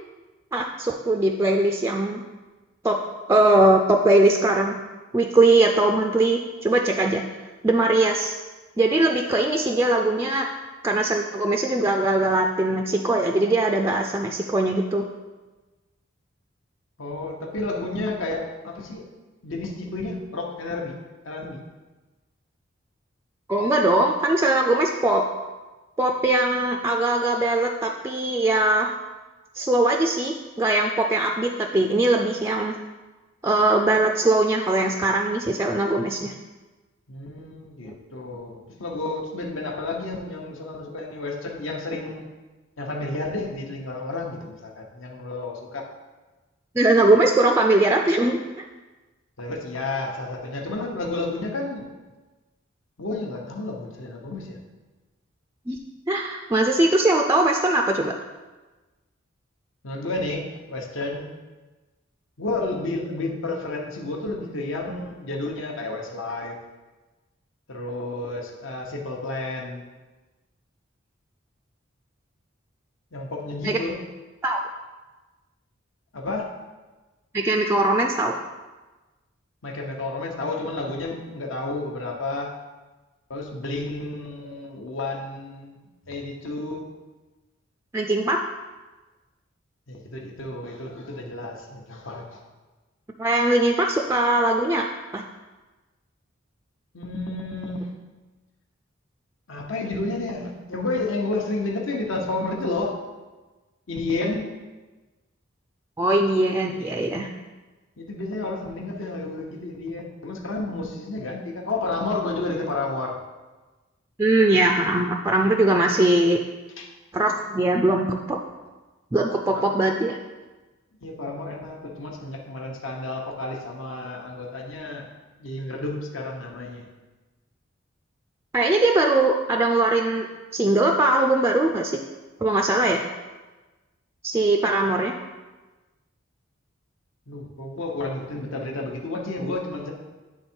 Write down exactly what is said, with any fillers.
masuk tuh di playlist yang top uh, top playlist sekarang, weekly atau monthly, coba cek aja The Marias. Jadi lebih ke ini sih, dia lagunya karena Selena Gomez juga agak-agak Latin Meksiko ya, jadi dia ada bahasa Meksikonya gitu. Oh, tapi lagunya kayak apa sih? Jenis tipenya rock R and B, R and B. Oh enggak dong, kan Selena Gomez pop pop yang agak-agak ballad tapi ya slow aja sih, nggak yang pop yang upbeat, tapi ini lebih yang uh, ballad slownya kalau yang sekarang ini si Selena Gomeznya. Hmm, gitu. Terus lagu band-band apa lagi yang yang misalkan suka ini western yang sering yang familiar deh di telinga orang-orang gitu misalkan yang lo suka? Selena Gomez kurang familiar apa ya? Terus ya salah satunya, cuman kan lagu-lagunya kan gue juga nggak tahu lagu Selena Gomez ya. Masa sih? Itu sih yang lo tahu western apa coba? Menurut gue nih, western, gue lebih lebih preferensi gue tuh lebih ke yang jadulnya kayak Westlife, terus uh, Simple Plan, yang popnya gitu. Tahu. Apa? My Chemical Romance tahu. My Chemical Romance tahu, cuman lagunya nggak tahu beberapa. Terus Blink one eighty-two, Linkin Park. Ya, itu itu itu itu udah jelas. Kalau yang Linkin Park suka lagunya apa? Hmm, apa ya judulnya ya? Ya gue yang gue sering denger tuh di Transformer itu loh. In the End. Oh In the End, iya iya. Itu biasanya orang sering denger tuh lagu gitu In the End. Cuma sekarang musisinya ganti kan. Oh Paramore, gue juga denger Paramore. Hmm ya Paramore. Paramore juga masih rock, dia belum ke pop. Belum ke pop-pop banget ya. Iya Paramore enak tuh, cuma semenjak kemarin skandal vokalis sama anggotanya jadi ngeredup sekarang namanya. Kayaknya dia baru ada ngeluarin single apa album baru nggak sih? Kalau nggak salah ya, si Paramore ya. Duh, gue kurang gitu berita-berita begitu aja. Gue cuma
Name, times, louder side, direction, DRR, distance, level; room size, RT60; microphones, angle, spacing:
voice 1, 0.5-2.2 2.8-3.0 3.3-4.7 5.1-7.2 7.6-8.3 8.8-10.5 10.8-15.0 23.5-25.2 26.0-28.9 29.6-32.7 33.4-36.3 46.8-48.4 55.7-55.8 56.1-58.1 73.6-73.8 74.4-74.6 77.3-78.3 87.9-88.4 93.2-94.9 95.1-95.2 106.0-107.3 114.2-116.4 117.1-118.4 119.1-120.2 128.5-130.3 130.5-132.0 132.4-133.1 134.2-135.2, right 2 dB, 15° right, 2 dB, 0.3 m, -21 dB
voice 2, 17.0-19.0 19.4-21.0 21.2-21.6 37.1-42.3 42.8-45.9 49.4-51.9 53.0-54.6 59.8-61.3 62.4-66.6 67.7-69.8 73.1-74.1 76.1-76.5 79.6-82.5 83.3-85.8 86.1-86.9 89.9-92.4 96.9-97.9 99.5-103.0 103.9-104.5 108.0-113.2 116.8-116.9 119.5-119.7 121.0-125.1 125.4-126.9 137.3-139.9, left 2 dB, 70° left, 0 dB, 0.9 m, -31 dB
9.9 x 3.6 x 4.4 m, 1.2 s
head